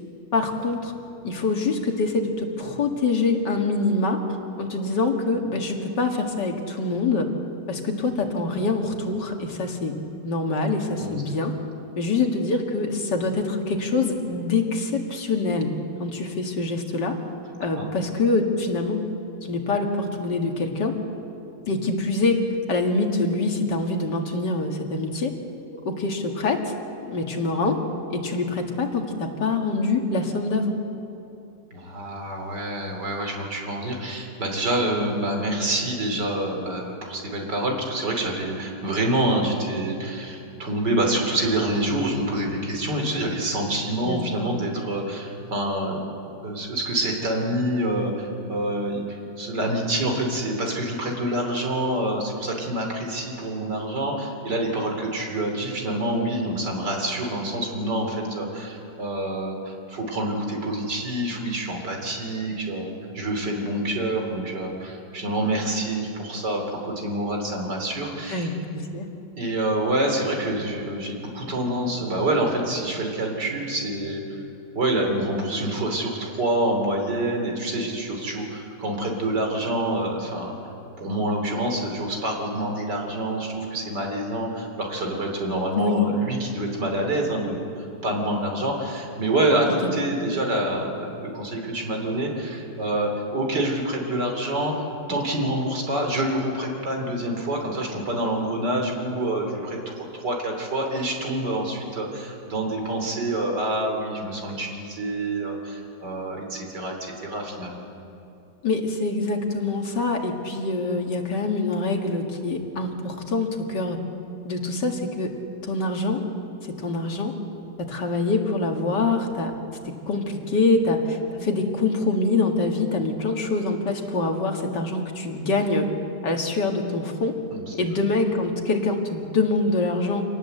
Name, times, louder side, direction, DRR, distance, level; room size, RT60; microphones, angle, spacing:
voice 1, 0.3-0.9 1.2-4.2 4.6-7.3 7.7-9.9 10.2-11.5 12.0-15.7 16.0-17.1 17.6-19.0 19.4-20.9 21.7-22.4 22.7-25.3 25.8-26.7 27.0-27.8 28.1-30.8 44.1-44.5 68.3-69.1 85.7-86.1 89.8-89.9 108.6-114.0 114.4-115.3 115.6-116.2 116.8-117.3 117.9-119.5 119.8-125.9 126.2-127.3 127.8-130.2, left 3 dB, 90° left, 3 dB, 2.6 m, -25 dB
voice 2, 31.7-46.1 46.4-68.5 69.4-74.4 74.7-80.5 81.0-87.6 88.0-94.7 95.1-107.8 127.5-127.7, right 1 dB, 90° right, 2 dB, 3.9 m, -27 dB
26.0 x 18.5 x 7.9 m, 2.7 s
omnidirectional pair, 1.8 m